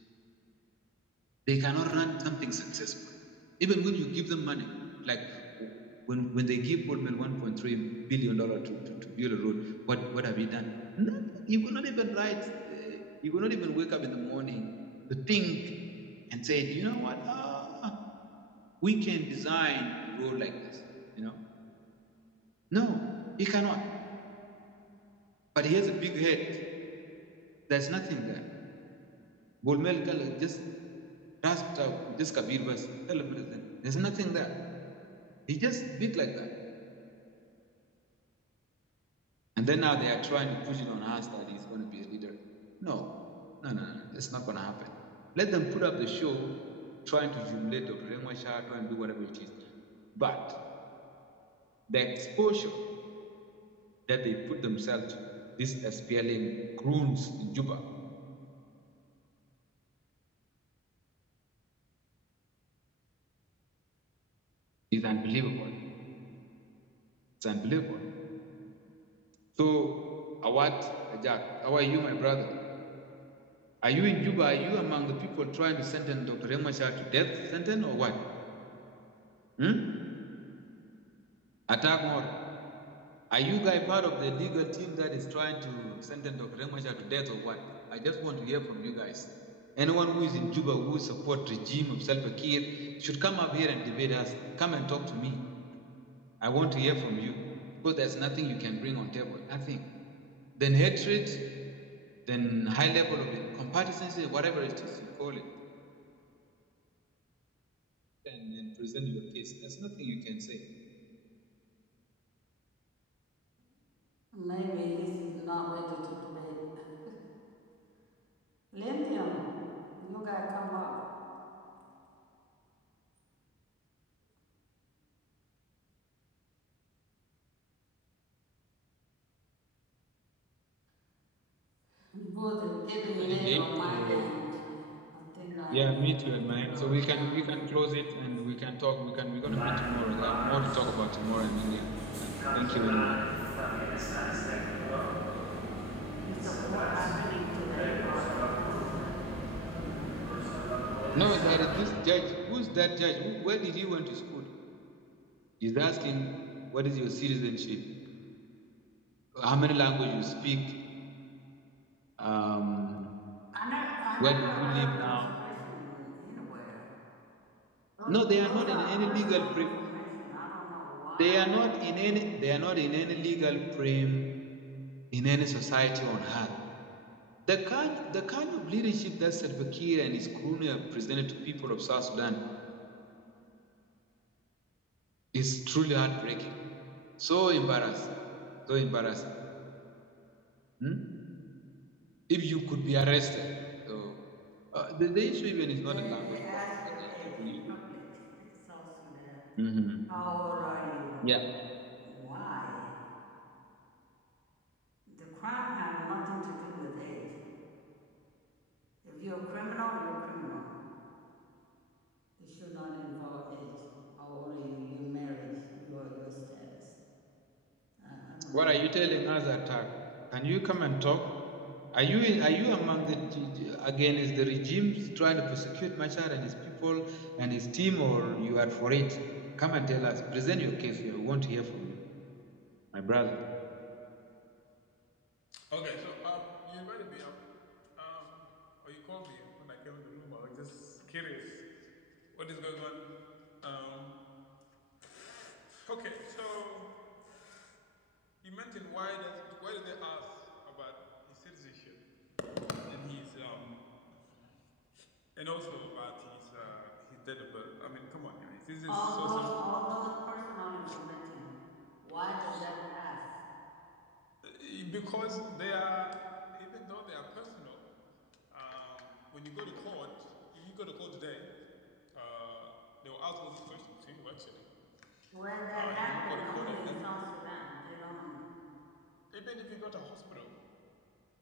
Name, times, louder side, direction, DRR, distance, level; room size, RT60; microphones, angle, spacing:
voice 1, 1.5-2.9 3.6-4.7 5.0-5.2 5.6-5.8 6.1-9.6 9.9-10.7 11.0-11.2 11.5-12.4 12.7-14.7 15.1-15.6 16.3-17.9 18.8-20.8 21.2-21.4 22.7-23.0 23.4-23.8 25.6-26.4 27.7-28.4 29.6-30.6 31.4-34.5 35.5-36.5 39.6-42.3 42.8-43.1 43.6-44.9 45.4-46.5 47.1-49.5 50.2-50.4 51.9-52.8 54.1-55.0 55.6-56.6 56.8-57.8 64.9-65.7 67.4-68.0 69.6-69.9 70.4-70.7 71.1-72.5 73.8-78.1 79.6-79.8 81.7-82.3 83.3-87.6 87.9-89.2 89.8-94.3 94.6-95.4 96.4-97.4 97.8-99.8 100.6-101.4 102.3-104.9 105.2-105.4 108.2-110.6 133.2-134.3 135.7-141.9 142.2-143.2 151.1-154.4 155.6-156.3 156.7-157.8 159.3-160.6 162.2-163.1 164.2-165.3 168.1-169.7 171.2-174.3 175.1-176.5 177.5-182.4 185.3-186.5 187.2-188.1 188.7-189.2 190.8-191.0 192.3-193.5 193.9-194.1 194.7-196.6 197.2-197.8 199.6-200.0 201.2-201.4 218.5-219.9 220.3-221.2 221.9-226.5 226.8-229.2 229.6-232.0 232.9-233.4, right 4 dB, 90° right, 9 dB, 0.6 m, -30 dB
voice 2, 114.3-117.1 118.7-119.4 120.0-121.0 121.4-121.5 132.0-134.8 135.1-135.9 136.1-137.4 146.2-149.2 149.7-150.3 163.5-166.9 168.0-168.2 168.4-171.5 195.8-198.1 198.7-199.4 200.1-201.2 202.0-202.9 205.1-207.3 209.0-210.7 212.4-213.7 214.2-216.8 218.0-218.8 258.9-261.5 262.0-263.2 275.3-278.4, right 1 dB, 75° right, -3 dB, 1.6 m, -38 dB
sound 1, 139.4-151.8, right 1 dB, 30° right, 1.5 m, -35 dB
voice 3, 235.5-237.4 238.0-238.5 238.8-241.6 242.3-243.1 243.6-244.1 245.0-246.9 247.3-247.7 248.4-250.3 250.7-251.0 251.3-252.0 252.4-253.7 254.4-254.5 255.0-255.1 255.4-259.5 260.9-261.0 262.5-262.7 264.4-266.2 266.5-267.8 268.5-270.1 270.5-271.5 272.1-272.7 273.0-274.6 275.2-275.3 275.7-277.0 279.3-280.5, left 3 dB, 70° left, 6 dB, 0.7 m, -43 dB
10.0 x 4.6 x 7.9 m, 2.9 s
head